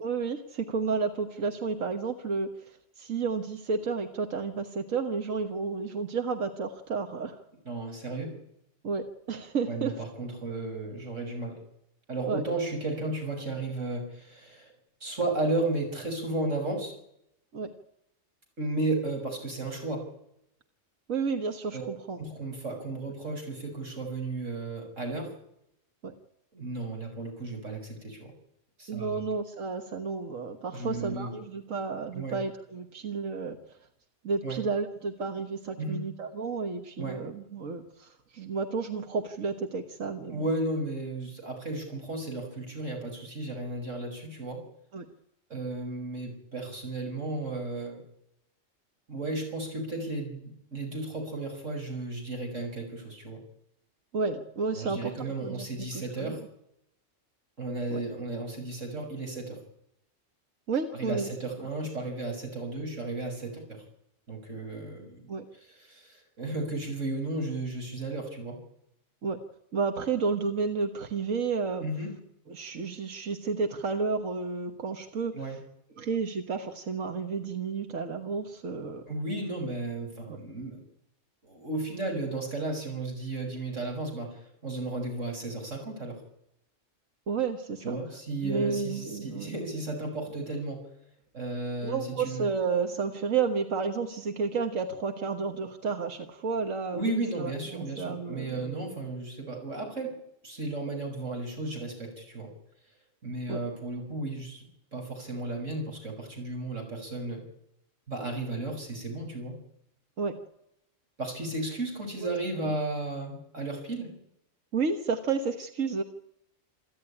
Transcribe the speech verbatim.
Oui, oui, c'est comme dans la population et par exemple, heu, si on dit sept heures et que toi tu arrives à sept heures, les gens ils vont ils vont dire: «Ah bah, tu es en retard», heu, Non, sérieux? ouais. Ouais, non, par contre, heu, j'aurais du mal. Alors Ouais, autant je suis quelqu'un, tu vois, qui arrive, heu, soit à l'heure, mais très souvent en avance, ouais. mais heu, parce que c'est un choix. Oui, oui, bien sûr, je Heu, comprends. pour qu'on me fa qu'on me reproche le fait que je sois venu, heu, à l'heure, Ouais. non, là, pour le coup, je vais pas l'accepter, tu vois? Ça Non, non, ça ça non, heu, parfois ça je m'arrive de pas de pas ouais, être, heu, pile, heu, d'être pile ouais. à l'heure, de pas arriver cinq Mmh. minutes avant et puis, Ouais. heu, bon, heu, maintenant je me prends plus la tête avec ça, mais bon. Ouais, non, mais z après, je comprends, c'est leur culture, il y a pas de souci, j'ai rien à dire là-dessus, tu vois? Ouais, Heu, mais personnellement, heu, ouais, je pense que peut-être les les deux trois premières fois, je je dirais quand même quelque chose, tu vois? ouais, ouais, Genre, c'est je dirais quand important même, de on dire s'est dit quelque sept chose. heures, on a Ouais. on a on s'est dit sept heures, il est sept heures. Je suis Oui, arrivé à oui, sept c'est heures un, je suis pas arrivé à sept heures deux, je suis arrivé à sept heures. Donc heu, ouais, que tu le veuilles ou non, je je suis à l'heure, tu vois? ouais. Bah, après dans le domaine, privé, heu, Mmh. je je j'essaie d'être à l'heure, heu, quand je peux. Ouais. Après, j'ai pas forcément arrivé dix minutes à l'avance, heu, Oui, non, ben, enfin, ouais, mmh, au final, dans ce cas-là, si on se dit, heu, dix minutes à l'avance, bah, on se donne rendez-vous à seize heures cinquante alors, ouais, c'est tu ça. vois? Si, heu, Mais si si ouais. si ça t'importe tellement, heu, Non, si moi tu me ça ça me fait rire, mais par exemple, si c'est quelqu'un qui a trois quarts d'heure de retard à chaque fois, là, oui, oui, oui, non, ça va bien sûr, bien commencer à sûr, me mais heu, non, enfin, je sais pas. Ouais, après, c'est leur manière de voir les choses, je respecte, tu vois? Mais ouais, heu, pour le coup, oui, j pas forcément la mienne parce qu'à partir du moment où la personne, bah, arrive à l'heure, c'est c'est bon, tu vois? ouais. Parce qu'ils s'excusent quand ils Moi, arrivent c'est à à l'heure pile? oui, certains ils s'excusent.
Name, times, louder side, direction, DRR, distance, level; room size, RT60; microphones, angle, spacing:
voice 1, 0.0-7.4 8.8-9.9 12.3-12.4 17.5-17.7 21.1-22.2 26.0-26.1 28.9-33.6 34.2-40.5 44.9-45.1 54.1-56.4 57.9-58.0 60.7-61.3 65.3-65.5 69.2-69.4 69.7-71.9 72.5-75.6 76.0-79.0 80.3-80.4 87.3-88.0 88.4-89.5 91.8-98.8 103.5-103.6 110.2-110.4 112.2-112.3 114.7-116.0, right 4 dB, 90° right, 6 dB, 1.9 m, -31 dB
voice 2, 7.6-8.3 9.7-11.6 12.1-14.7 15.0-16.9 18.6-20.1 21.7-21.9 22.2-25.3 26.5-28.3 28.8-29.2 30.7-31.3 32.1-32.4 34.4-34.6 35.8-36.1 37.0-37.2 40.3-44.6 45.5-48.0 49.1-53.4 54.7-56.4 57.6-59.6 60.9-63.8 64.3-65.3 65.7-68.6 71.8-72.1 75.3-75.6 79.1-80.8 81.4-86.2 87.8-90.8 91.3-92.4 96.9-100.1 100.4-102.5 103.2-107.4 108.1-109.6 111.2-114.1, right 2 dB, 70° right, 2 dB, 6.7 m, -34 dB
28.0 x 13.5 x 10.0 m, 0.79 s
omnidirectional pair, 1.3 m